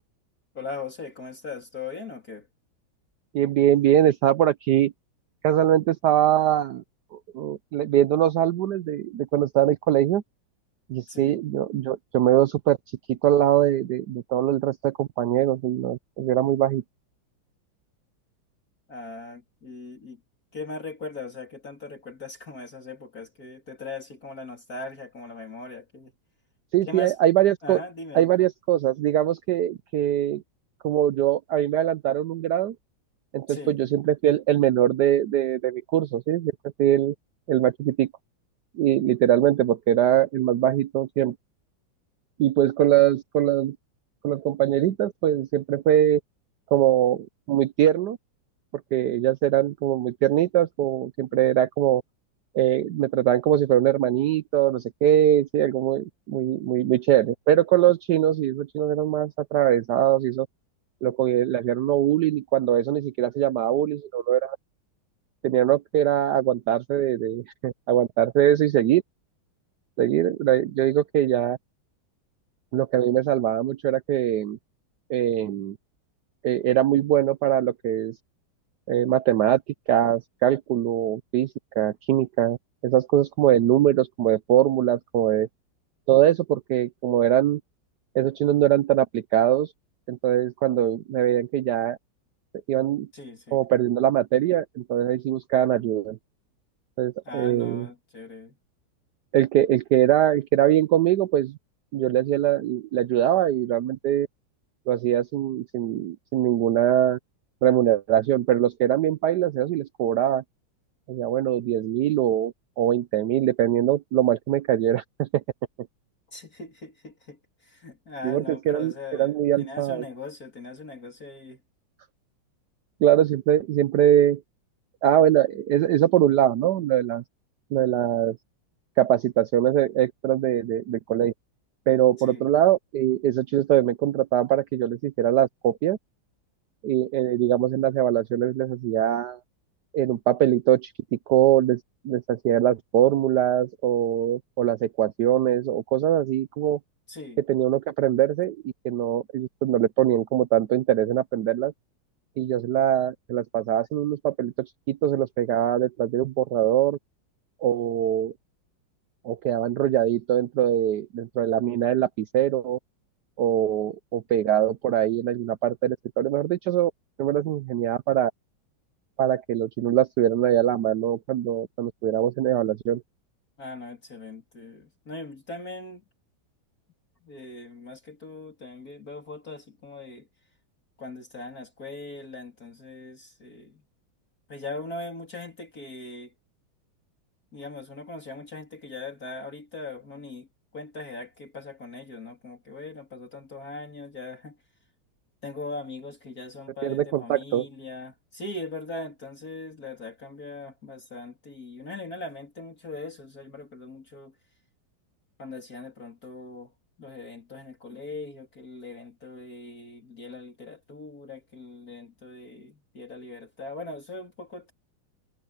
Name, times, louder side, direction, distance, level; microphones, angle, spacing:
voice 1, 0.6-2.5 11.1-11.4 18.9-20.2 20.5-26.1 26.9-27.2 27.6-28.3 33.5-33.8 93.1-93.6 97.3-98.6 116.3-121.6 132.2-132.5 147.1-147.4 173.6-176.0 177.2-180.3 181.0-183.8 184.5-186.3 187.5-190.5 190.7-194.6 195.4-204.3 205.4-206.7 207.0-214.7, left 3 dB, 45° left, 3.7 m, -40 dB
voice 2, 3.3-4.9 5.4-6.8 7.1-10.2 10.9-12.8 13.1-16.8 26.7-27.8 28.1-30.4 30.8-32.7 33.3-36.5 36.8-37.1 37.5-38.1 38.8-41.3 42.4-43.8 44.2-46.2 46.7-48.2 48.9-52.0 52.5-60.5 61.0-64.6 65.4-69.0 70.0-71.6 72.7-74.6 75.1-75.8 76.4-78.2 78.9-79.6 79.9-82.6 82.8-85.5 86.1-87.6 88.1-89.7 90.1-92.0 92.7-93.1 93.5-96.2 97.0-97.9 99.3-101.6 101.9-104.3 104.9-107.2 107.6-110.4 111.1-115.3 118.2-118.9 119.2-120.0 123.0-124.4 125.0-127.2 127.7-128.4 129.0-131.3 131.9-136.0 136.8-139.4 139.9-146.8 147.5-151.7 152.4-157.0 157.6-158.3 159.2-162.8 163.4-166.9 167.2-168.3 169.2-173.0 196.8-197.7, right 12 dB, 70° right, 1.1 m, -22 dB
omnidirectional pair, 2.2 m